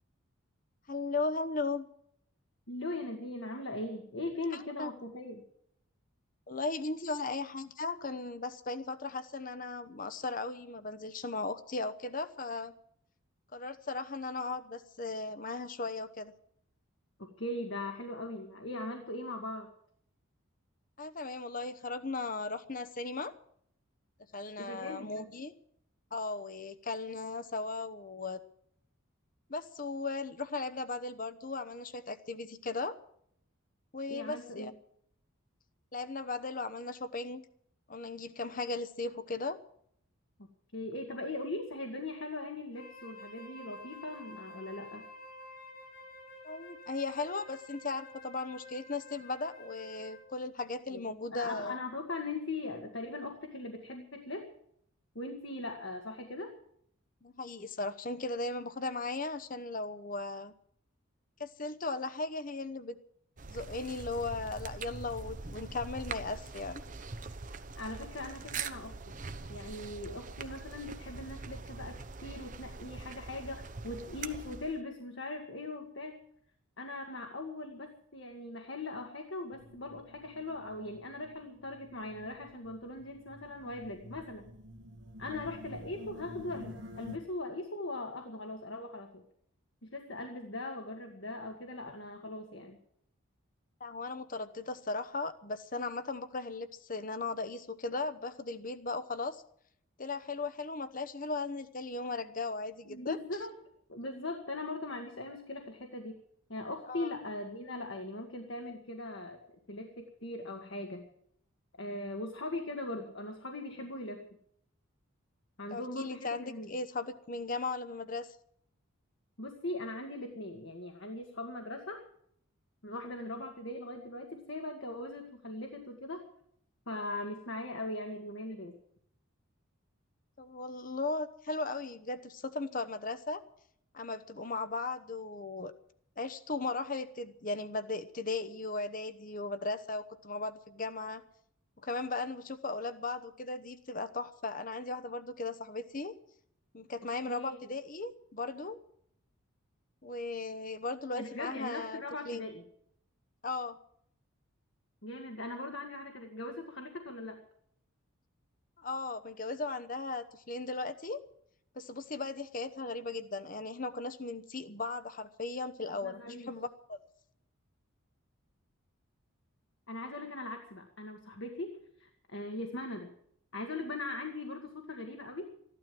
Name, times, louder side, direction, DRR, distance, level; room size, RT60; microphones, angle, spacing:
voice 1, 0.9-1.9 4.5-4.9 6.5-12.8 13.5-16.3 21.0-23.3 24.3-25.5 26.1-28.4 29.5-33.0 33.9-34.7 35.9-37.4 37.9-39.6 46.4-51.8 57.2-60.5 61.4-63.0 63.5-66.8 85.3-85.4 93.8-99.4 100.0-103.2 106.9-107.1 115.7-118.4 130.4-133.4 133.9-135.7 136.2-141.2 141.8-146.1 146.7-148.8 150.0-152.4 153.4-153.8 158.8-161.2 161.7-167.0, left 3 dB, 40° left, 12 dB, 0.9 m, -37 dB
voice 2, 2.7-5.4 17.2-19.7 24.6-25.3 34.1-34.7 40.7-45.0 50.9-51.0 51.3-54.5 55.2-56.5 67.8-68.9 69.5-72.0 72.2-76.2 76.8-84.5 85.2-89.2 89.8-92.8 102.9-103.5 103.9-106.2 106.5-109.4 109.7-111.0 111.8-114.2 115.6-116.7 119.4-122.0 122.8-126.3 126.9-128.8 147.3-147.6 151.2-152.6 155.0-157.4 166.0-166.5 169.9-173.1 173.5-175.5, left 2 dB, 60° left, 3 dB, 1.7 m, -40 dB
Wind instrument woodwind instrument, 42.7-50.4, left 1 dB, 90° left, 3.9 m, -50 dB
sound 1, 63.4-74.8, right 4 dB, 35° right, 0.8 m, -43 dB
sound 2, 79.5-87.2, equal, 55° right, 1.4 m, -50 dB
14.5 x 12.0 x 7.7 m, 0.67 s
head